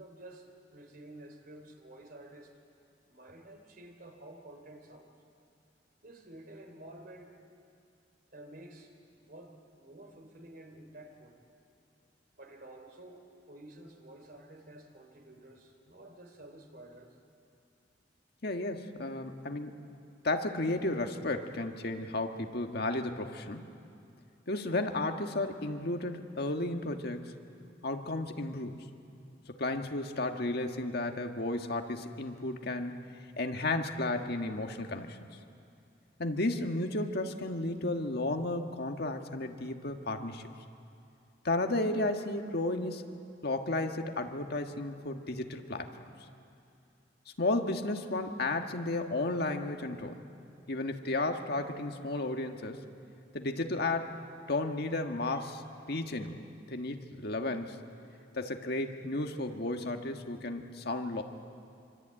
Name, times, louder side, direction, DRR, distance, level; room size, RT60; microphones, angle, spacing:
voice 1, 0.0-2.5 3.0-5.1 6.0-7.4 8.3-11.4 12.3-17.2, right 1 dB, 55° right, 4 dB, 3.5 m, -51 dB
voice 2, 18.4-19.7 20.2-23.7 24.5-27.3 27.8-28.9 29.5-33.1 33.4-35.2 36.2-40.5 41.4-43.0 43.4-45.9 47.4-50.2 50.7-52.9 53.3-54.1 54.5-56.4 56.7-57.8 58.3-61.2, left 2 dB, 60° left, 5 dB, 1.5 m, -33 dB
26.5 x 25.0 x 8.9 m, 2.5 s
head